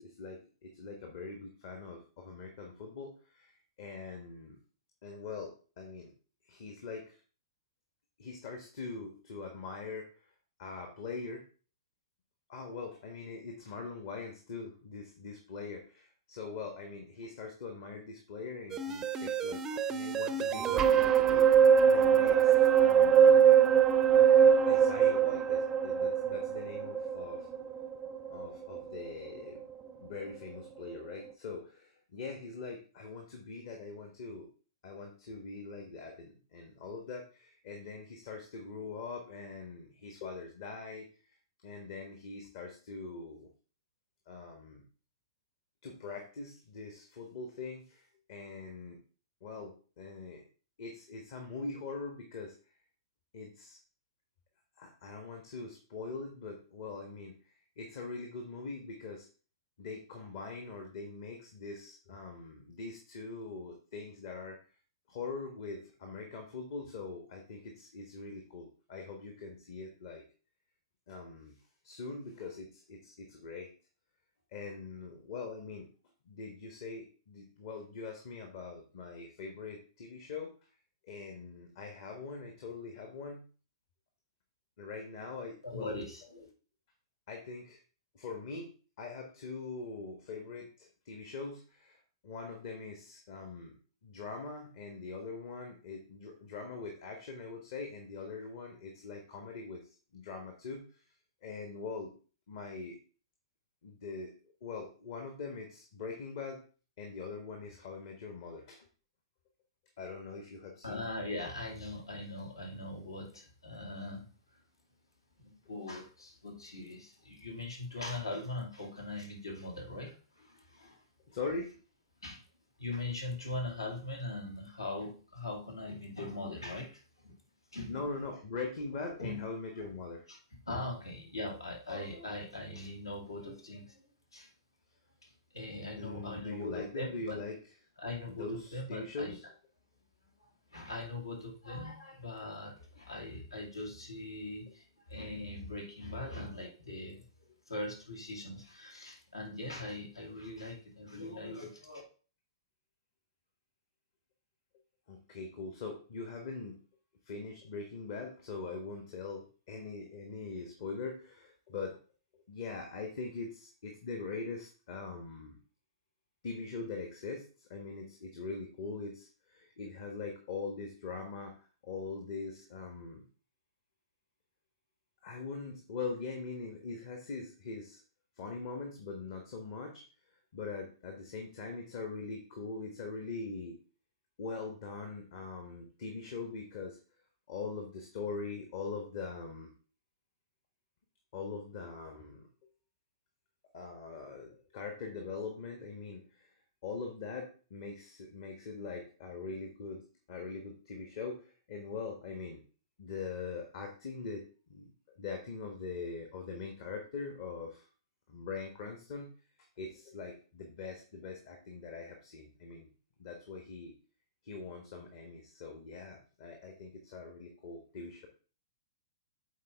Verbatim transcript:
It's like it's like a very big fan of, of American football, and and well, I mean, he's like he starts to to admire a player. Oh well, I mean, it- it's Marlon Wayans too. This this player. So well, I mean, he starts to admire this player, and he gets like he wants to be like the next um Isaiah White. That's that's that's the name of of of of the very famous player, right? So yeah, he's like, I want to be that. I want to I want to be like that, and and all of that. And then he starts to grow up, and his father's died, and then he starts to um to practice this football thing. And well, uh, it's it's a movie horror because it's I I don't want to spoil it, but well, I mean, it's a really good movie because they combine or they mix this um these two things that are horror with American football. So I think it's it's really cool. I hope you can see it like um soon because it's it's it's great. And well, I mean, did you say? Did, well, you asked me about my favorite T V show, and I have one. I totally have one right now. I What well, is? I think for me, I have two favorite T V shows. One of them is um, drama, and the other one is dr- drama with action, I would say, and the other one it's like comedy with drama too. And well, my the well, one of them is Breaking Bad, and the other one is How I Met Your Mother. I don't know if you have seen Ah, yeah, I know, I know, I know what. Uh, what what series? You mentioned Two and a Half Men and How Can I Meet Your Mother, right? Sorry. You mentioned Two and a Half Men and How How Can I Meet Your Mother, right? No, no, no. Breaking Bad and How I Met Your Mother. Ah, okay. Yeah, I I I, I know both of things. Eh, I know I Mm, do know you both of like them? them, Do you but like I know both of those them, T V but I shows? I know both of them, but I I just see uh, Breaking Bad and like the first three seasons, and yes, I I really like it. I really like it. Okay, cool. So you haven't finished Breaking Bad, so I won't tell any any spoiler. But yeah, I think it's it's the greatest um T V show that exists. I mean, it's it's really cool. It's it has like all this drama, all this um I wouldn't. Well, yeah, I mean, it, it has his his funny moments, but not so much. But at, at the same time, it's a really cool. It's a really well done um, T V show because all of the story, all of the um, all of the um, uh, character development. I mean, all of that makes makes it like a really good a really good T V show. And well, I mean, the acting the the acting of the of the main character of Bryan Cranston, it's like the best the best acting that I have seen. I mean, that's why he he won some Emmys. So yeah, I, I think it's a really cool T V show.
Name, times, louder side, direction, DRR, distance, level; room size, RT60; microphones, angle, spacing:
voice 1, 0.0-4.6 5.0-6.1 6.4-7.2 8.2-10.3 10.6-11.4 12.5-21.5 21.8-23.4 24.6-27.5 28.3-29.6 30.0-34.5 34.8-41.1 41.6-43.5 44.3-44.9 45.8-49.0 49.4-50.4 50.8-52.5 53.3-53.8 54.8-59.3 59.8-64.6 65.1-70.2 71.1-71.6 71.8-73.7 74.5-75.9 76.2-80.5 81.1-83.5 84.8-85.9 86.3-86.5 87.3-87.8 88.1-101.0 101.4-102.1 102.5-103.0 103.8-104.3 104.6-106.6 107.0-108.9 110.0-111.1 121.3-121.7 127.9-130.3 136.0-137.6 138.3-139.5 144.7-144.8 155.1-156.8 157.2-162.0 162.5-165.6 166.4-173.2 175.2-178.0 178.4-180.0 180.5-183.8 184.4-187.0 187.5-189.7 191.3-192.7 193.7-196.5 196.8-202.6 203.0-204.4 204.7-207.9 208.3-209.3 209.8-212.9 213.2-213.9 214.4-218.3, left 4 dB, 50° left, 3 dB, 1.4 m, -42 dB
sound 1, 18.7-29.1 29.5-29.6, right 8 dB, 20° right, 0.5 m, -24 dB
voice 2, 85.6-86.2 110.8-114.2 115.4-121.0 122.2-122.4 122.8-127.3 127.7-128.0 129.2-129.4 130.3-130.4 130.7-134.1 134.3-134.5 135.5-137.4 138.0-139.3 140.4-147.2 147.7-152.0, left 2 dB, 80° left, 0 dB, 2.2 m, -41 dB
8.3 x 4.3 x 3.5 m, 0.37 s
figure-of-eight pair, 110°, 2 cm